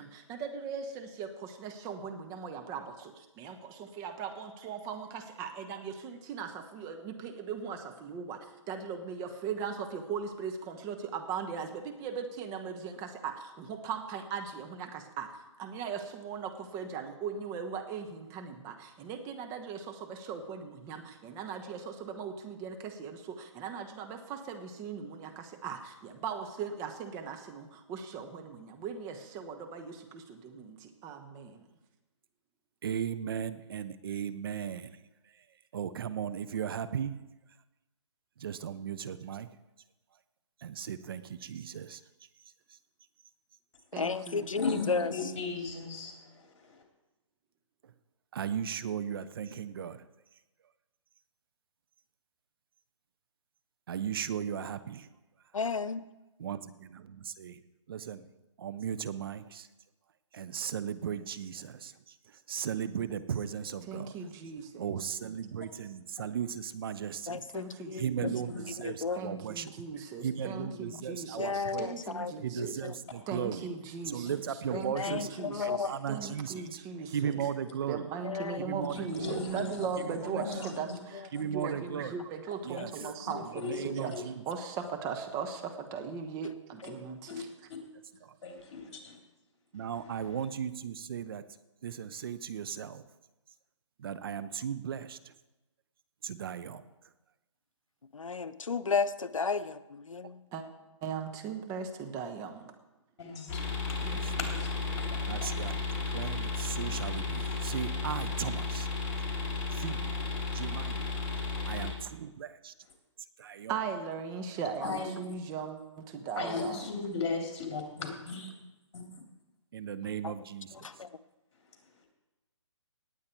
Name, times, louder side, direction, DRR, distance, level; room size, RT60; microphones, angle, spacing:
voice 1, 0.0-2.1 2.4-15.3 15.6-31.7 43.9-44.7 63.9-64.9 67.5-68.3 69.2-72.8 73.3-74.4 74.7-77.4 77.9-84.1 84.5-87.7 100.5-100.6 101.0-102.7 113.7-116.8, right 6 dB, 20° right, 6 dB, 1.1 m, -39 dB
voice 2, 32.8-35.0 35.7-37.2 38.4-39.5 40.6-42.0 42.7-42.8 47.8-47.9 48.3-50.0 53.9-55.1 56.4-57.6 57.9-58.3 58.6-59.7 60.3-62.2 62.5-64.1 64.8-67.5 68.0-69.7 70.2-71.9 72.4-73.7 74.1-75.3 75.6-76.8 77.1-78.1 78.6-79.3 80.0-80.3 80.6-80.7 81.3-82.2 82.6-82.9 83.5-84.4 88.2-88.3 89.7-91.4 91.8-93.0 94.0-95.3 96.2-96.8 104.0-104.3 105.3-108.9 109.7-110.1 110.5-111.0 111.6-112.7 113.4-113.8 119.7-120.9, right 8 dB, 45° right, 13 dB, 0.7 m, -36 dB
voice 3, 43.9-45.3 55.5-56.0 67.3-68.1 68.8-69.2 71.3-72.9 74.7-75.9 78.2-78.7 80.5-80.6 81.1-81.3 82.7-83.4 98.1-100.4 120.2-120.3 120.7-121.2, left 5 dB, 90° left, 14 dB, 0.8 m, -34 dB
voice 4, 44.5-46.8 67.6-67.7 68.2-68.8 78.9-81.0 81.3-81.4 83.6-84.2 87.3-87.4 88.4-89.2 103.2-103.6 104.0-104.7 105.0-105.5 114.8-115.3 116.3-118.5 118.9-119.2, left 3 dB, 60° left, 2 dB, 3.3 m, -37 dB
sound 1, 103.5-111.9, left 3 dB, 35° left, 4.1 m, -33 dB
18.0 x 8.5 x 4.5 m, 1.0 s
hypercardioid pair, 150°, 16 cm